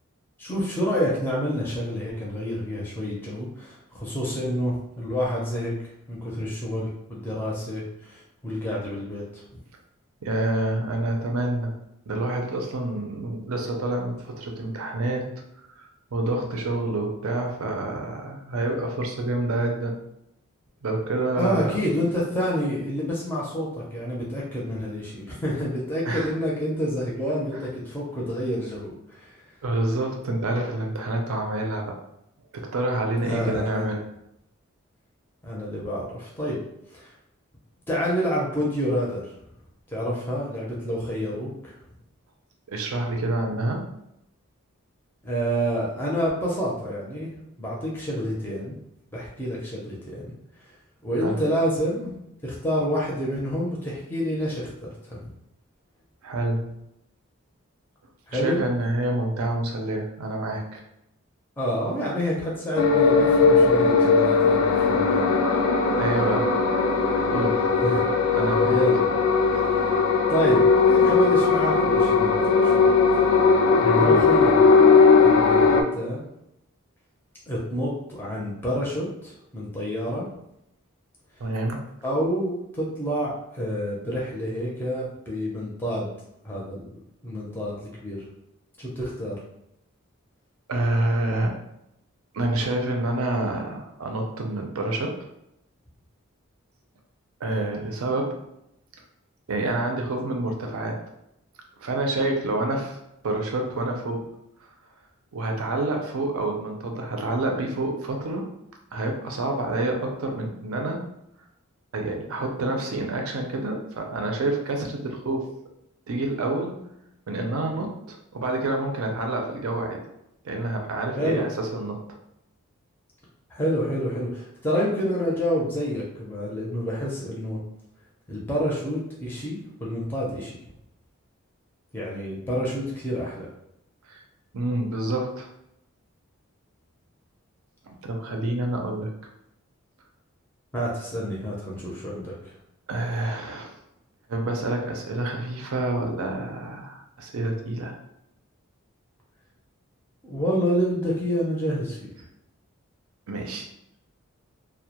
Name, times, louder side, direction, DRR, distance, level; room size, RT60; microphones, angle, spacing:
voice 1, 0.4-5.8 6.1-9.4 21.4-29.4 33.2-34.0 35.4-36.6 36.9-37.1 37.9-39.2 39.9-41.8 45.2-47.3 47.6-48.8 49.1-50.3 51.0-55.3 58.3-58.6 61.6-65.4 67.8-68.1 68.6-69.1 69.8-69.9 70.3-73.0 74.0-76.3 77.5-80.3 82.0-86.1 86.4-86.8 87.2-88.2 88.8-89.4 121.2-121.4 123.5-127.6 128.3-130.6 131.9-133.5 140.7-142.3 150.2-152.1, equal, 10° left, -5 dB, 0.4 m, -28 dB
voice 2, 10.2-11.8 12.1-15.3 15.8-15.9 16.1-20.0 20.8-21.8 26.0-26.3 27.5-27.7 29.6-32.0 32.5-34.1 42.7-43.9 51.2-51.4 56.2-56.8 58.3-60.8 64.7-64.8 66.0-66.6 67.2-67.7 68.3-68.8 69.5-69.7 73.7-74.2 81.4-81.8 90.7-91.6 92.3-95.2 97.4-98.4 99.5-101.0 101.8-103.0 103.2-104.3 105.3-108.5 108.9-111.1 111.9-115.5 116.1-116.9 117.3-120.0 120.4-122.0 134.1-134.2 134.5-135.5 138.1-139.1 142.9-143.8 144.3-148.0 153.3-153.7, right 2 dB, 80° right, 3 dB, 0.5 m, -28 dB
sound 1, 62.8-75.8, left 4 dB, 75° left, 0.3 m, -19 dB
2.2 x 2.0 x 2.8 m, 0.82 s
head